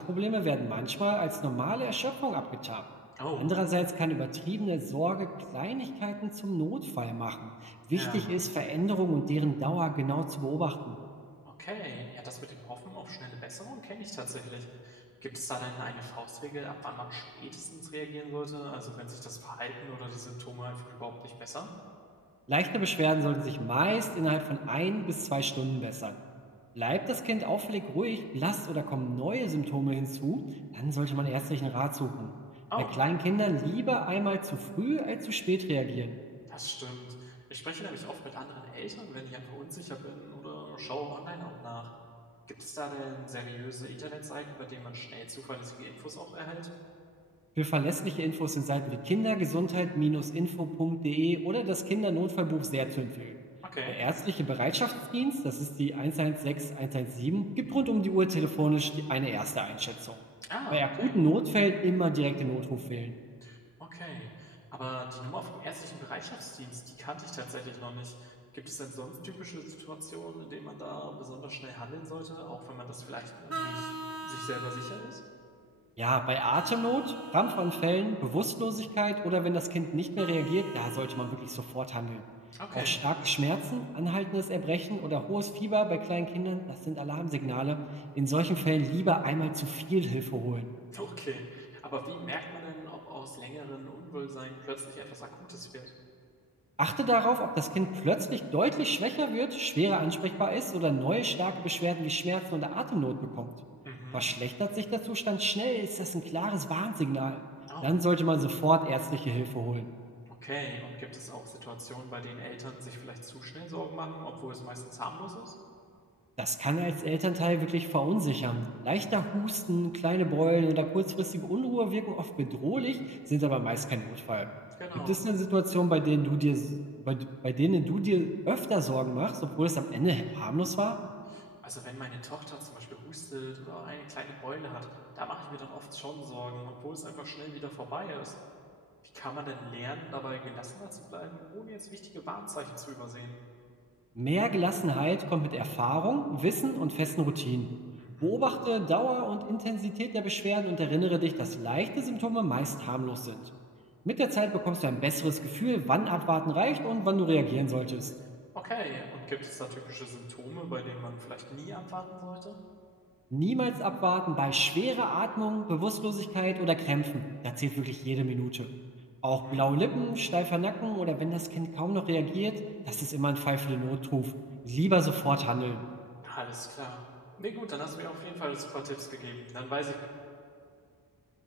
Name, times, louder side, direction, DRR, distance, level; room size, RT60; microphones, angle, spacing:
voice 1, 0.0-2.8 3.4-11.0 22.5-26.2 26.7-30.4 30.7-32.3 33.0-36.1 47.6-53.4 53.9-60.2 60.7-63.1 76.0-82.2 82.7-90.7 96.8-103.5 104.1-107.4 107.8-109.9 116.4-124.5 125.1-131.0 144.1-147.7 148.2-153.4 154.0-158.1 163.3-168.7 169.2-172.6 172.9-174.3 174.6-175.8, right 2 dB, 15° right, 7 dB, 0.9 m, -30 dB
voice 2, 7.9-8.4 11.4-21.7 31.0-31.5 32.7-32.9 36.5-41.9 42.6-46.7 53.7-54.0 60.5-61.1 63.4-73.9 74.2-75.2 82.6-83.0 90.9-95.9 103.8-104.2 107.7-107.9 110.3-115.5 124.8-125.2 131.3-134.9 135.1-138.4 139.1-143.3 148.0-148.3 158.2-158.3 158.5-162.5 169.4-169.6 176.2-177.0 177.3-180.1, right 1 dB, 10° left, -2 dB, 2.3 m, -41 dB
Vehicle horn car horn honking, 73.5-75.0 76.5-78.0 80.2-81.4, right 2 dB, 40° right, 2.7 m, -41 dB
16.0 x 14.5 x 5.9 m, 2.2 s
wide cardioid pair, 100°, 39 cm